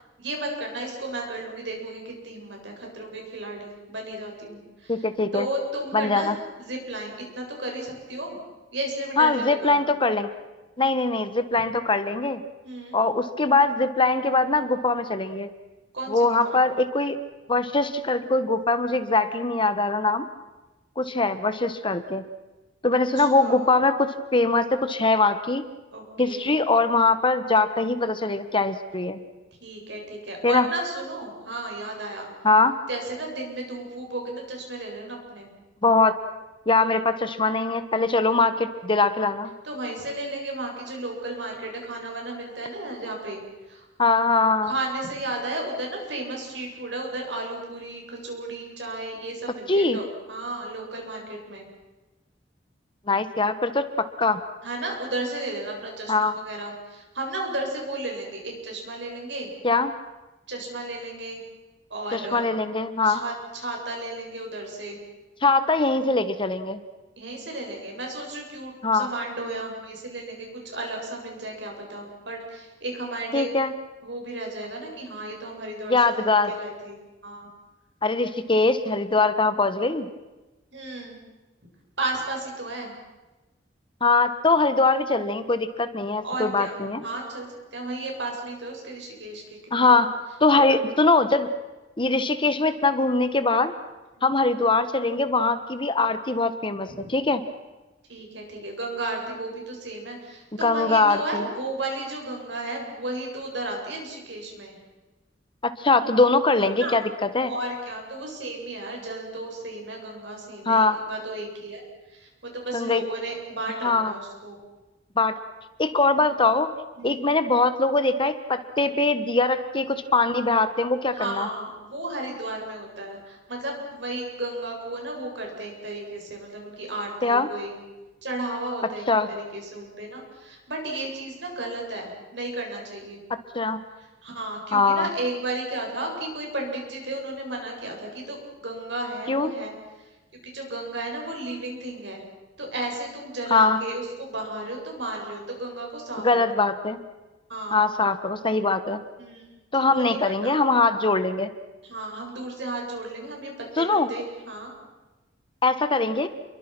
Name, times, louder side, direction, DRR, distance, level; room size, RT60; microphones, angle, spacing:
voice 1, 0.2-5.0 5.3-8.4 8.7-9.8 12.6-13.0 15.9-16.7 23.1-23.7 25.9-26.5 29.6-32.3 32.9-35.5 39.6-43.4 43.7-43.9 44.6-51.7 54.6-59.5 60.5-61.4 61.9-62.4 63.0-65.0 67.2-73.5 74.0-77.0 77.2-77.5 80.7-81.2 82.0-83.0 86.2-89.4 89.8-90.0 90.5-90.6 96.9-97.0 98.1-104.8 106.8-106.9 107.4-111.8 112.1-114.6 117.0-117.2 121.1-127.8 128.2-133.2 134.0-139.7 140.3-142.2 142.6-146.7 147.5-147.9 149.2-149.4 149.7-150.6 151.8-154.7, right 2 dB, 75° right, 1 dB, 7.8 m, -33 dB
voice 2, 4.9-5.5 5.9-6.3 9.2-10.3 10.8-12.4 12.9-15.5 16.1-17.2 17.5-20.2 21.0-22.2 22.8-25.6 26.2-29.2 30.4-30.6 32.4-32.7 35.8-36.1 36.7-39.5 44.0-44.7 49.7-50.0 53.1-54.4 56.1-56.3 59.6-59.9 62.1-63.2 65.4-66.8 68.8-69.1 73.3-73.7 75.9-76.5 78.0-80.1 84.0-87.0 89.7-90.1 90.4-91.5 92.0-93.7 94.2-97.4 100.6-101.5 105.6-107.0 107.3-107.5 110.7-111.0 112.7-113.0 113.8-114.1 115.2-115.3 115.8-116.7 117.0-121.5 127.2-127.5 129.1-129.3 133.5-133.8 134.7-135.1 139.3-139.5 143.5-143.8 146.2-147.0 147.7-149.0 149.7-151.5 153.8-154.1 155.6-156.3, left 3 dB, 30° left, 11 dB, 1.3 m, -22 dB
29.5 x 23.0 x 6.2 m, 1.1 s
head